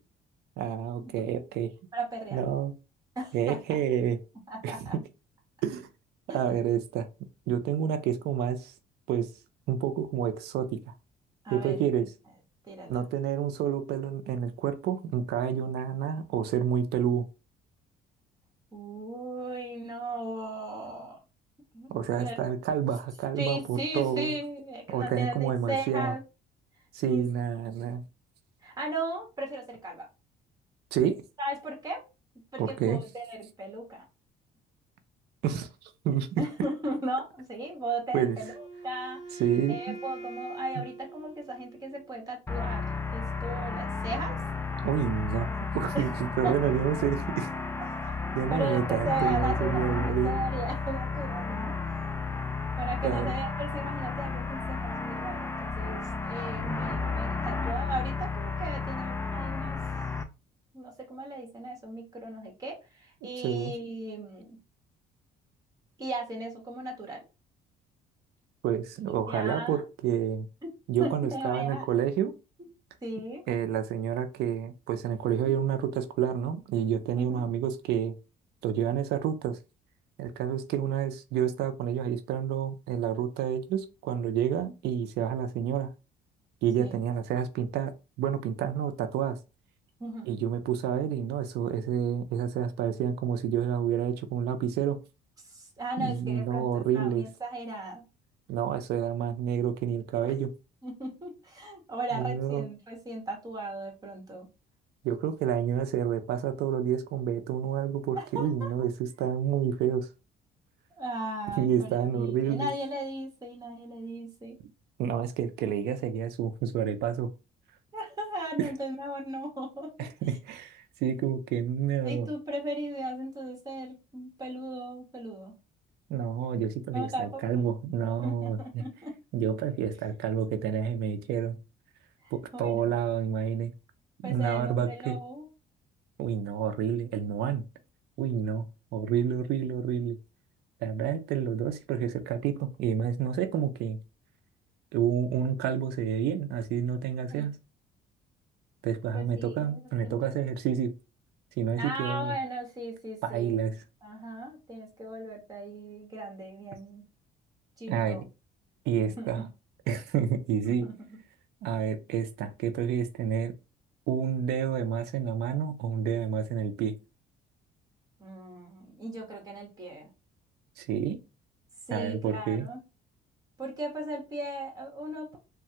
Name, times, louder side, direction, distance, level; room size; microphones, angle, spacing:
voice 1, 0.6-1.7 2.3-2.7 3.3-4.2 4.6-5.0 5.6-5.9 6.3-7.1 7.5-8.7 9.1-9.3 9.7-10.9 11.5-12.1 12.9-17.3 21.9-24.3 24.9-26.1 26.9-28.0 30.9-31.2 32.6-33.0 35.4-36.4 38.1-38.4 39.4-40.0 40.8-40.9 44.8-45.5 45.7-47.5 48.3-50.4 53.0-53.3 63.4-63.7 68.6-70.5 70.9-72.3 73.5-78.1 78.6-79.6 80.2-85.9 86.6-87.9 88.2-89.4 90.2-95.0 96.0-97.3 98.5-100.5 102.1-102.7 105.0-110.1 111.6-112.7 115.0-117.3 118.6-118.7 120.0-122.3 126.1-128.8 129.3-131.6 132.3-133.7 134.2-135.2 136.2-137.7 138.2-140.2 140.8-144.0 144.9-147.6 148.8-150.9 151.6-152.3 153.2-153.7 157.9-158.3 158.9-159.4 159.9-160.9 161.6-163.5 164.1-167.0 170.8-171.2 171.9-172.7, right 9 dB, 75° right, 0.5 m, -29 dB
voice 2, 1.9-2.4 3.1-3.8 4.5-4.9 6.3-6.4 11.4-12.1 12.7-13.0 18.7-21.2 21.7-22.4 23.4-26.2 27.0-27.2 28.6-30.1 31.4-32.0 32.5-34.0 36.4-39.4 39.7-44.4 45.9-46.1 46.4-46.6 48.5-52.2 52.8-59.8 60.7-64.6 66.0-67.2 69.3-69.8 70.6-70.7 71.0-72.1 72.6-72.7 73.0-73.4 77.2-77.4 86.8-87.0 90.0-90.3 95.4-98.0 100.2-100.3 100.8-104.5 108.1-108.7 111.0-114.6 117.9-120.1 122.0-125.6 126.9-127.4 128.2-129.1 132.2-133.0 134.2-135.5 147.3-147.5 149.1-150.3 151.8-153.7 154.0-157.0 157.8-158.2 159.0-159.5 160.6-161.2 168.2-170.1 171.9-172.8 173.6-175.4, right 1 dB, 20° right, 1.3 m, -37 dB
Wind instrument woodwind instrument, 38.1-42.1, right 3 dB, 50° left, 1.5 m, -44 dB
sound 1, 42.5-60.2, left 4 dB, 15° left, 0.4 m, -33 dB
3.1 x 2.3 x 2.8 m
cardioid pair, 110°, 17 cm